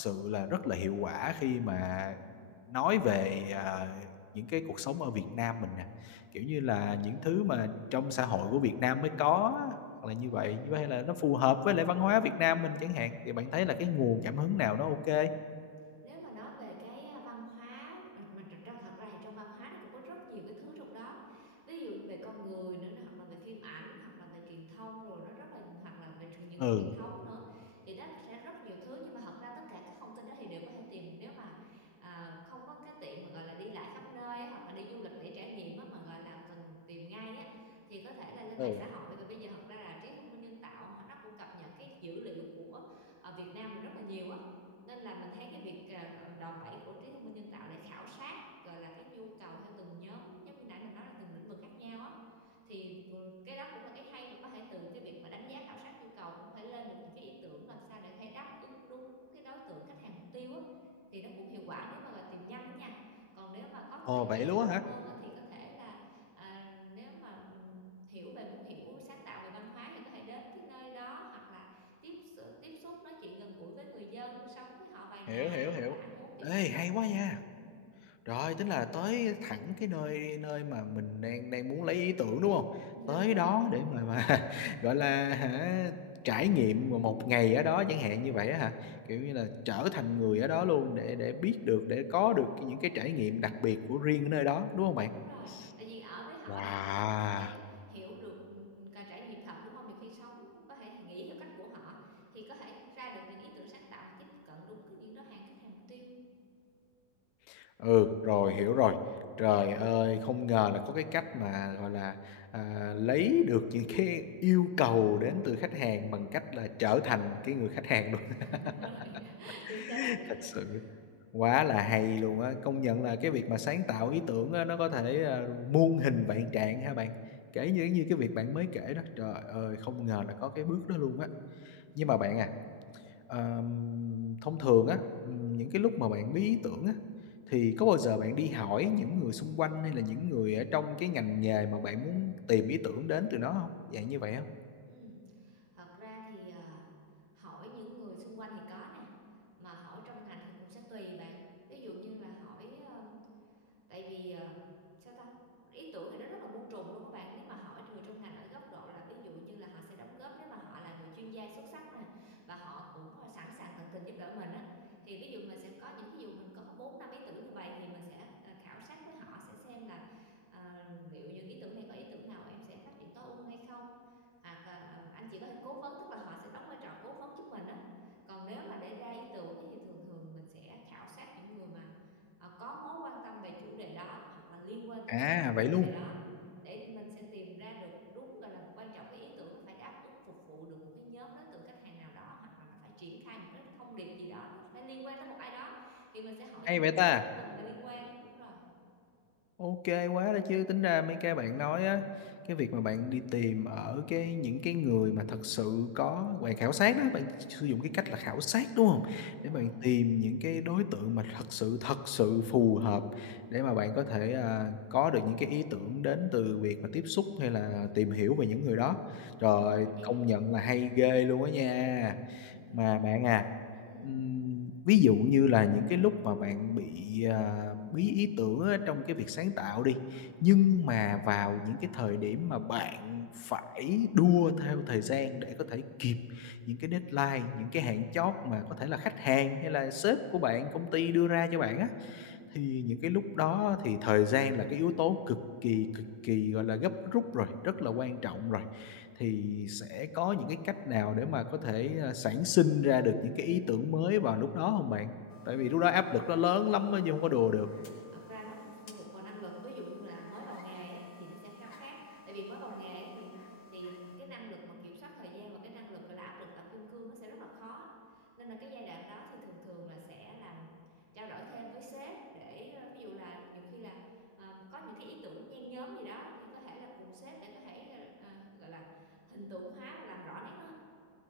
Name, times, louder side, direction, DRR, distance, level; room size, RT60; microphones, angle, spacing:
voice 1, 0.0-2.2 2.7-4.1 4.3-9.8 10.0-15.3 26.6-26.9 38.6-38.8 64.1-64.8 75.3-76.0 76.4-77.4 78.3-86.0 86.3-95.1 95.5-95.6 96.5-97.5 107.5-109.0 109.4-118.2 119.9-120.2 120.5-120.8 121.3-127.1 127.5-131.3 131.7-132.5 133.3-137.0 137.5-144.5 185.1-185.9 196.7-197.2 199.6-223.5 224.0-245.4 245.6-255.1 255.5-257.7, left 11 dB, 85° left, 12 dB, 2.3 m, -30 dB
voice 2, 10.2-10.9 13.6-13.9 16.0-44.4 44.8-60.6 61.1-76.9 77.5-77.7 82.9-83.7 95.1-106.1 118.3-120.9 127.5-127.9 131.9-132.2 144.8-146.9 147.3-149.1 149.6-151.4 151.7-153.2 153.9-154.6 155.0-155.3 155.7-177.8 178.1-181.9 182.4-186.2 186.6-197.0 197.3-198.6 207.8-208.0 209.3-209.8 219.4-220.2 222.5-222.9 223.8-224.2 242.2-242.4 253.3-253.7 255.4-255.7 258.1-267.9 268.1-280.7, right 1 dB, 85° right, -1 dB, 0.3 m, -48 dB
sound 1, 255.3-264.2, left 4 dB, 60° left, 1.3 m, -55 dB
17.5 x 13.0 x 3.8 m, 2.6 s
omnidirectional pair, 4.2 m